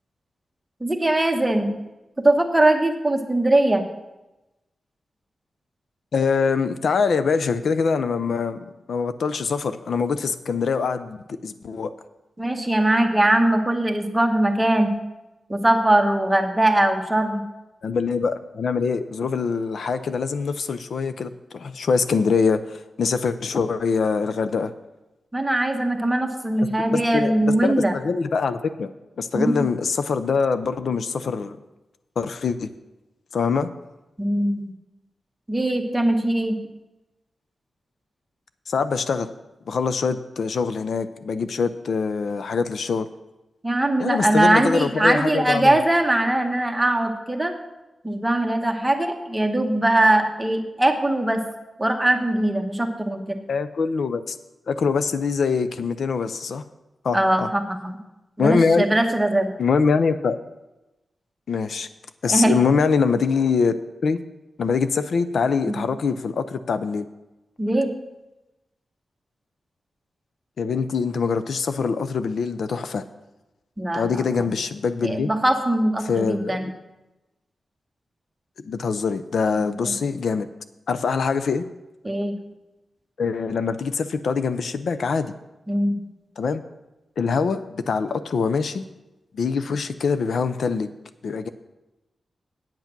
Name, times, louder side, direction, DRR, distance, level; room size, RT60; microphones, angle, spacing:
voice 1, 0.8-1.7 2.2-3.8 12.4-14.9 15.5-17.4 25.3-27.9 29.3-29.6 34.2-34.7 35.5-36.6 43.6-47.5 48.0-51.4 51.8-53.4 57.1-58.0 58.4-59.5 62.3-62.5 65.7-65.8 67.6-67.9 73.8-74.5 75.0-76.7 79.6-79.9 82.0-82.4 85.7-86.0, right 1 dB, 10° right, 4 dB, 1.0 m, -21 dB
voice 2, 6.1-8.6 8.9-11.2 11.4-11.9 17.8-24.7 26.9-27.3 27.6-28.9 29.2-31.6 32.2-32.7 33.3-33.7 38.7-39.3 39.7-43.1 44.0-45.8 53.5-54.4 54.7-56.6 57.0-57.5 58.4-58.9 59.6-60.4 61.5-61.9 62.2-63.7 64.0-64.2 64.6-67.1 70.6-73.0 73.9-75.3 76.0-76.7 78.6-80.5 80.9-81.6 83.2-85.3 86.4-86.6 87.2-88.8 89.3-90.9 91.2-91.5, left 5 dB, 70° left, 11 dB, 0.5 m, -23 dB
8.9 x 8.1 x 5.9 m, 1.0 s
wide cardioid pair, 165°, 0 cm